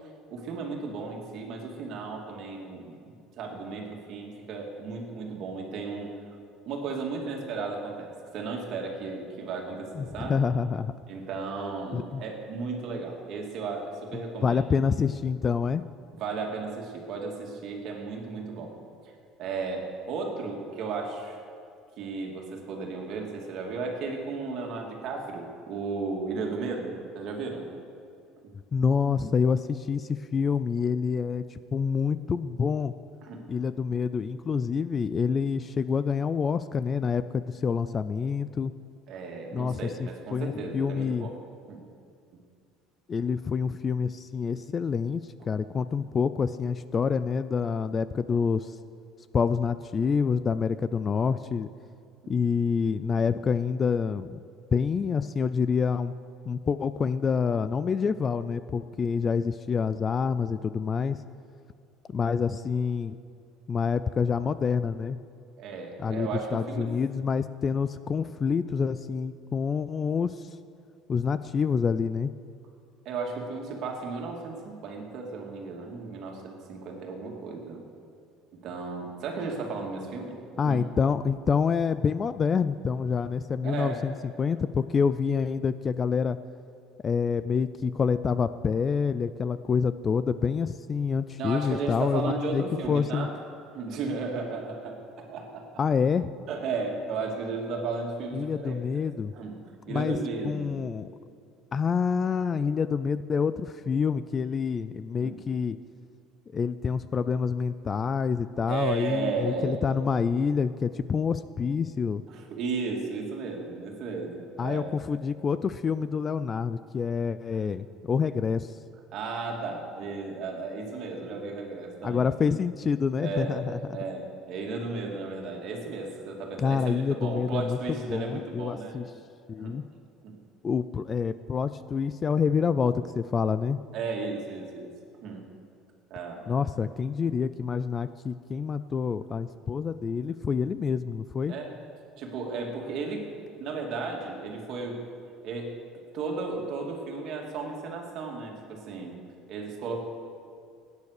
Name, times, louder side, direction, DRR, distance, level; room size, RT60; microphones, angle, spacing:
voice 1, 0.3-6.1 6.7-10.4 11.1-14.8 16.1-18.8 19.4-21.4 22.0-27.7 28.4-28.5 33.3-33.4 39.1-41.3 41.7-41.8 52.2-52.5 65.6-66.9 73.0-77.8 78.5-80.4 80.6-80.8 83.6-84.0 91.4-93.3 93.7-95.6 96.5-98.7 99.3-99.6 99.9-100.8 105.2-105.4 108.7-109.8 112.3-114.9 119.1-122.2 123.2-129.0 129.6-129.8 130.2-130.3 133.9-134.9 135.2-135.4 136.1-136.4 141.5-141.7 142.2-143.3 143.6-145.0 145.4-145.7 146.1-149.2 149.5-150.0, right 4 dB, 50° right, 1 dB, 2.5 m, -34 dB
voice 2, 9.9-10.9 11.9-12.2 14.4-15.8 28.7-32.9 33.5-38.7 39.5-39.8 40.3-41.3 43.1-48.8 49.3-51.7 52.3-54.4 54.7-56.1 56.5-61.2 62.1-63.2 63.7-65.2 66.0-70.5 71.1-72.3 80.6-86.4 87.0-93.3 95.8-96.3 98.3-99.3 99.9-100.2 100.4-101.1 101.7-105.8 106.5-112.2 114.6-118.8 122.0-123.8 126.6-129.1 129.5-129.8 130.6-133.8 136.5-141.6, left 6 dB, 25° left, 14 dB, 0.3 m, -27 dB
16.5 x 9.8 x 6.6 m, 2.3 s
cardioid pair, 160°, 0 cm